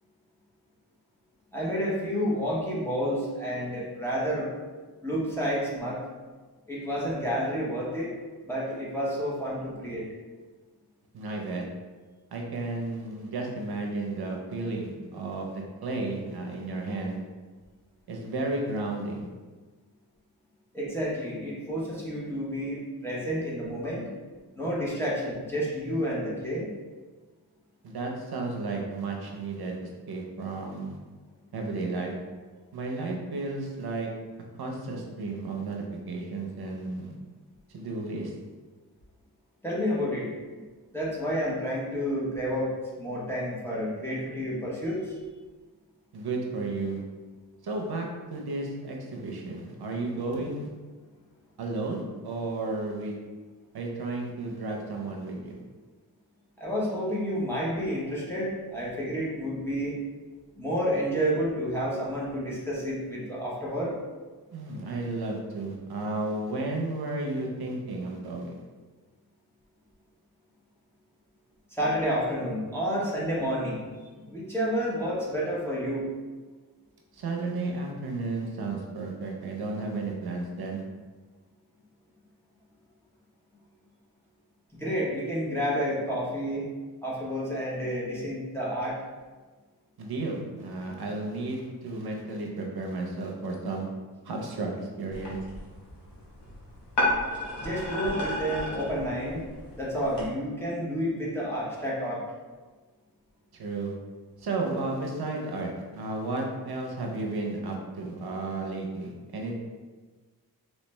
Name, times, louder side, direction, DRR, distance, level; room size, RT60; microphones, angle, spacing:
voice 1, 1.5-4.5 5.0-6.0 6.7-8.1 8.4-10.1 20.7-24.0 24.5-26.7 39.6-40.3 40.9-42.7 43.0-45.2 56.6-60.0 60.6-63.9 71.7-73.9 74.2-76.0 84.7-86.7 87.0-89.0 97.6-99.4 99.7-102.2, equal, 5° left, -7 dB, 0.8 m, -30 dB
voice 2, 11.1-11.7 12.3-17.2 18.1-19.3 27.8-31.0 31.5-32.1 32.7-34.1 34.6-37.1 37.7-38.3 46.1-47.0 47.6-48.1 48.3-50.7 51.6-53.2 53.7-55.6 64.5-68.6 77.1-80.8 90.0-93.9 94.2-95.4 103.5-103.9 104.4-109.5, right 2 dB, 70° right, 1 dB, 0.7 m, -33 dB
sound 1, 95.1-100.3, left 1 dB, 80° left, 1.2 m, -33 dB
3.2 x 3.1 x 3.1 m, 1.3 s
wide cardioid pair, 150°, 40 cm